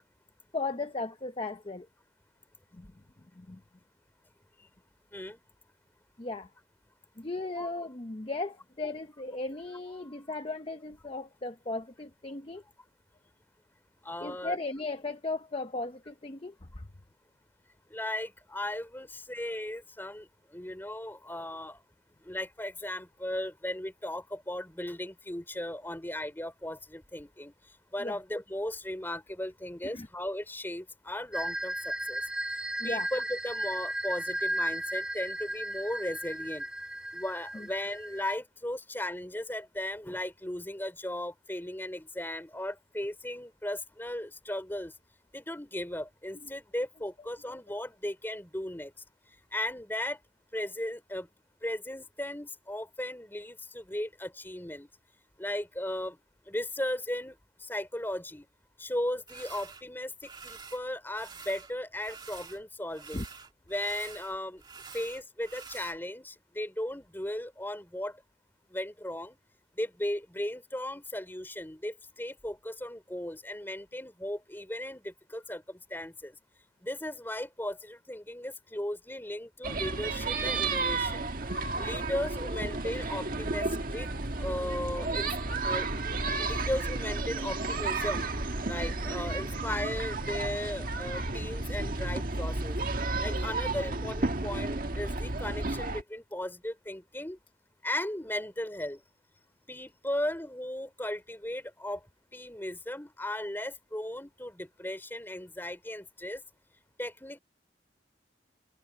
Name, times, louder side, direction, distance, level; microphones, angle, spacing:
voice 1, 0.5-1.9 2.7-2.9 3.4-3.6 6.2-6.5 7.2-12.6 14.2-16.9 28.0-28.2 29.9-30.1 32.8-33.1 37.5-37.7 63.1-63.2, left 2 dB, 30° left, 0.8 m, -36 dB
voice 2, 14.0-14.6 17.9-21.8 22.2-27.5 27.9-32.2 32.8-36.7 37.1-44.9 45.3-48.9 49.5-50.2 50.5-51.3 51.6-54.9 55.4-56.2 56.5-57.3 57.6-58.5 58.8-63.2 63.7-64.6 64.9-68.2 68.7-69.4 69.8-76.4 76.8-81.3 81.8-84.1 84.4-85.3 85.6-86.0 86.4-88.3 88.7-92.8 93.2-97.4 97.8-99.0 99.7-102.0 102.3-106.4 107.0-107.4, left 1 dB, 10° left, 3.9 m, -36 dB
sound 1, 31.3-38.3, right 1 dB, 5° right, 3.5 m, -35 dB
sound 2, 59.3-59.8 60.2-60.8 61.1-62.6 62.9-66.0, right 5 dB, 25° right, 2.0 m, -47 dB
sound 3, 79.6-96.0, right 3 dB, 50° right, 1.7 m, -32 dB
head